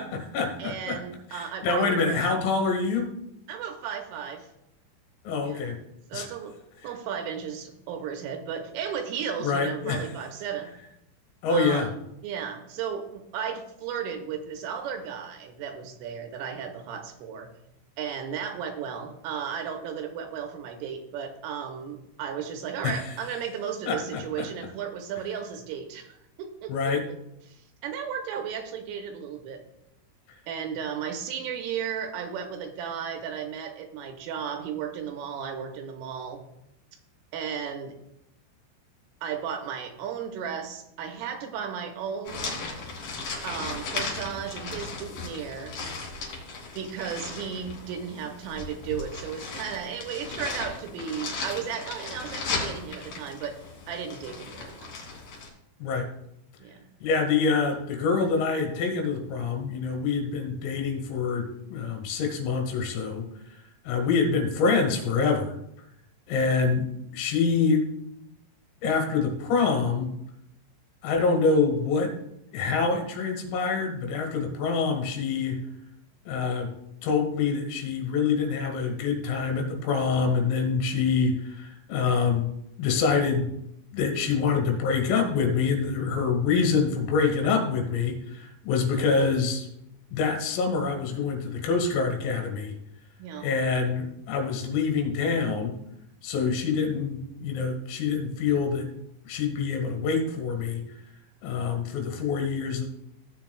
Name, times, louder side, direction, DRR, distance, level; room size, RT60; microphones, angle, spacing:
voice 1, 0.0-1.0 1.3-3.1 5.3-5.8 6.1-6.3 6.8-6.9 9.4-10.1 11.4-11.9 22.8-22.9 23.9-24.2 26.7-27.0 55.8-56.1 57.0-63.3 63.9-65.5 66.3-66.9 67.1-67.9 68.8-70.1 71.0-72.1 72.5-75.6 76.3-76.7 77.0-82.5 82.8-83.5 83.9-89.7 90.1-92.8 93.4-95.7 96.2-98.9 99.3-100.8 101.4-102.9, left 5 dB, 80° left, 3 dB, 4.0 m, -26 dB
voice 2, 0.6-2.2 3.5-4.5 5.4-5.7 6.1-6.6 6.8-10.7 11.5-12.0 12.2-17.5 18.0-26.9 27.5-29.6 30.5-36.4 37.3-37.9 39.2-42.6 43.4-45.7 46.8-53.6 53.9-54.9 56.6-56.9 93.2-93.5, right 7 dB, 85° right, 4 dB, 3.2 m, -34 dB
sound 1, 42.3-55.5, left 4 dB, 50° left, 3.0 m, -36 dB
16.0 x 7.7 x 2.3 m, 0.81 s
omnidirectional pair, 6.0 m